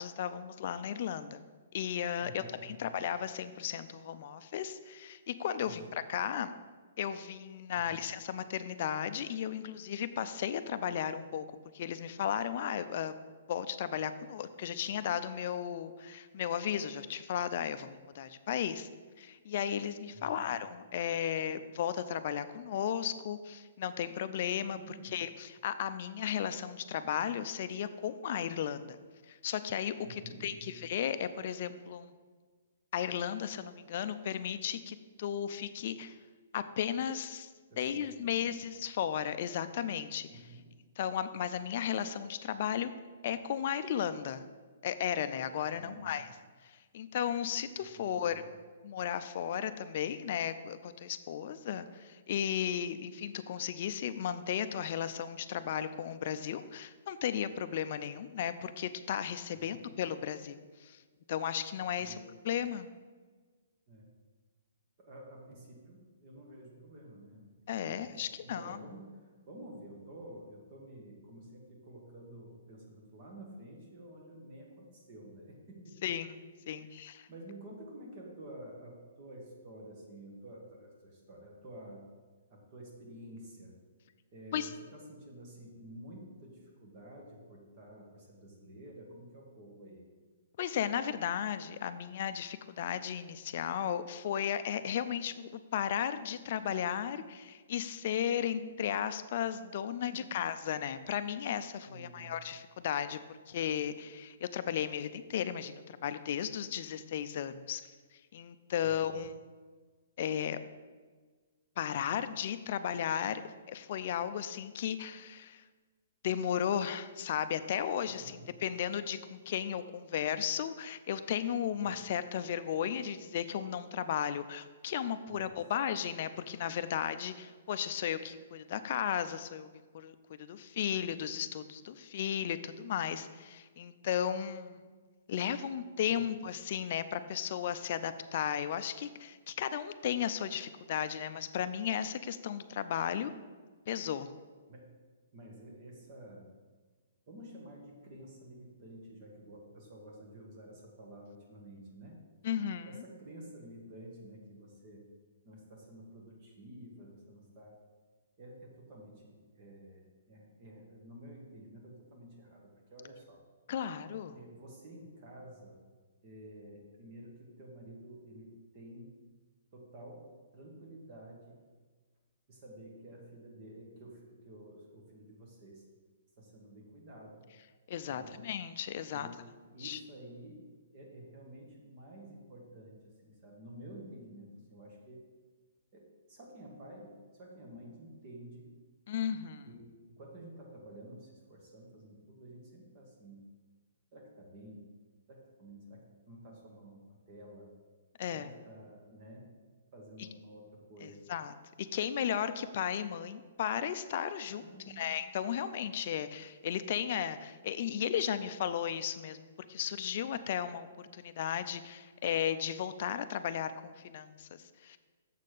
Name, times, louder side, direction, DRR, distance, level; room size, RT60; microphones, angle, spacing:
voice 1, 0.0-1.4 1.7-6.5 7.0-11.4 11.7-13.1 13.5-18.9 19.2-29.0 29.3-32.1 32.9-36.2 36.5-37.5 37.8-40.3 41.0-42.9 43.2-44.5 44.8-46.3 46.6-48.4 48.8-61.0 61.3-62.2 62.4-62.9 67.7-68.8 76.0-76.3 76.7-77.3 84.5-84.7 90.6-107.9 108.3-109.3 110.2-110.6 111.8-113.4 113.7-115.6 116.2-134.8 135.3-143.3 143.9-144.3 152.4-153.0 163.7-164.4 177.9-179.3 179.8-180.0 189.1-189.7 198.2-198.5 201.0-215.0, left 9 dB, 45° left, 12 dB, 0.4 m, -35 dB
voice 2, 2.2-2.9 5.6-5.9 7.7-8.0 20.1-20.5 24.7-25.1 30.0-30.9 37.7-38.5 40.3-40.7 45.7-46.3 48.0-48.5 59.5-59.9 62.0-62.3 63.9-64.1 65.0-67.5 67.8-76.1 76.7-76.9 77.3-82.1 82.5-83.8 84.3-90.0 100.1-100.4 101.8-102.4 108.8-109.2 118.2-118.5 121.8-122.1 125.3-125.5 136.1-136.3 144.7-145.0 145.3-146.5 147.3-152.2 152.8-155.1 155.4-157.8 158.4-160.0 160.3-163.4 164.3-165.8 166.2-169.2 169.7-170.3 170.5-171.6 172.5-175.8 176.4-177.5 178.1-178.4 179.1-180.6 180.9-185.2 185.9-188.7 189.6-193.5 194.1-194.9 195.3-197.7 198.3-199.5 199.9-201.2 204.5-205.2, right 1 dB, 35° right, 0 dB, 1.6 m, -51 dB
7.3 x 4.3 x 6.6 m, 1.4 s
hypercardioid pair, 160°, 0 cm